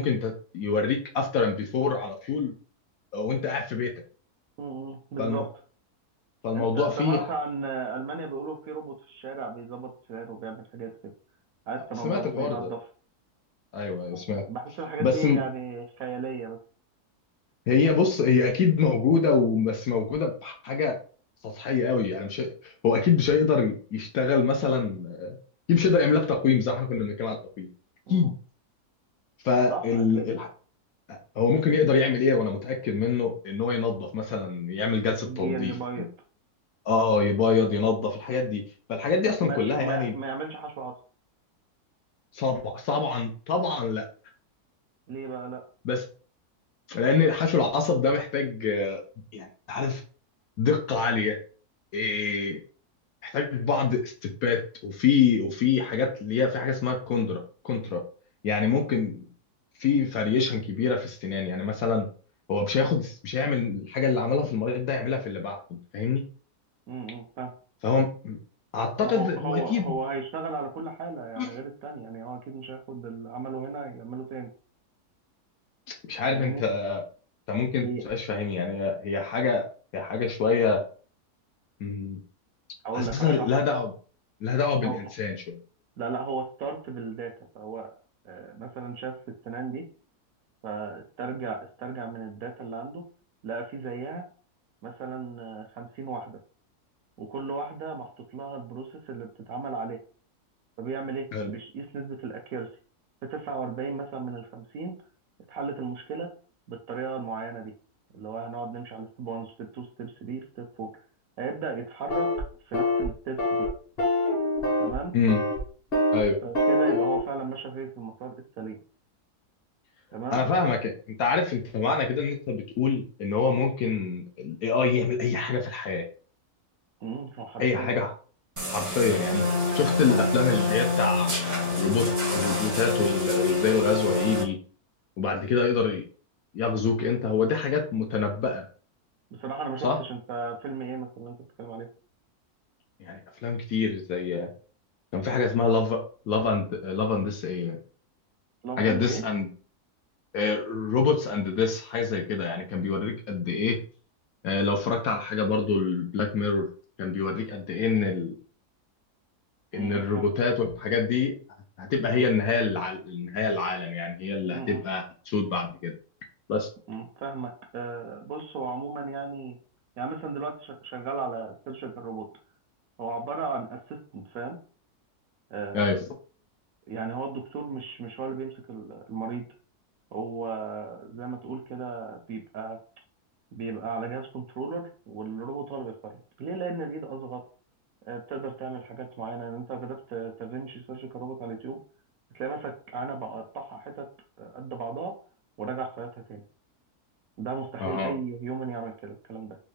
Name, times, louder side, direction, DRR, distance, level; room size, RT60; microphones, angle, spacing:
voice 1, 0.0-2.5 3.1-3.9 5.2-5.5 6.4-7.2 12.0-12.7 13.7-14.4 15.0-15.4 17.7-21.0 21.4-25.4 25.7-27.7 28.1-28.3 29.4-30.5 31.1-36.1 36.9-38.6 38.9-40.1 42.3-44.1 45.8-46.0 46.9-49.0 49.3-50.0 50.6-51.4 51.9-52.6 53.2-58.0 58.4-59.3 59.8-62.1 62.5-66.2 67.8-68.4 68.7-70.0 71.4-71.5 76.1-77.0 77.5-79.7 79.9-80.8 81.8-82.2 82.9-83.9 84.4-85.6 101.3-101.5 115.1-115.4 116.1-116.4 120.3-120.9 121.2-126.1 127.6-128.1 128.7-129.5 129.7-134.6 135.2-136.0 136.5-138.6 139.8-140.0 143.0-144.5 145.1-147.8 148.8-149.5 150.3-153.8 154.4-156.7 157.0-158.3 159.7-161.4 161.8-165.9 166.5-166.7 175.7-176.0 197.8-198.1, left 5 dB, 70° left, 3 dB, 1.0 m, -26 dB
voice 2, 4.6-5.5 6.5-11.1 11.7-12.8 14.1-16.6 28.1-28.3 29.7-30.3 35.2-36.1 39.2-40.9 45.1-45.6 58.7-58.9 66.9-67.5 69.0-74.5 76.3-76.6 77.8-78.1 82.8-83.5 84.8-85.0 86.0-88.0 88.2-89.9 90.6-93.0 93.4-94.3 94.8-96.4 97.2-100.0 100.8-102.7 103.2-105.0 105.5-106.3 106.7-107.7 108.1-110.9 111.4-112.3 112.6-113.7 114.8-115.2 116.4-118.8 120.1-120.4 127.0-127.9 139.3-141.9 148.6-149.2 159.7-160.2 164.5-164.8 166.9-169.6 170.0-172.3 173.0-174.6 175.5-175.9 176.9-179.5 180.1-182.8 183.5-187.4 188.1-191.8 192.3-194.1 194.4-195.2 195.6-196.4 197.4-199.6, right 4 dB, 70° right, 4 dB, 1.0 m, -35 dB
sound 1, 112.1-112.4 112.7-113.1 113.4-113.7 114.0-115.0 115.3-115.6 115.9-116.2 116.5-117.2, left 1 dB, 40° left, 1.1 m, -24 dB
sound 2, 128.6-134.4, left 3 dB, 20° right, 0.5 m, -26 dB
3.8 x 2.6 x 3.2 m, 0.40 s
omnidirectional pair, 1.6 m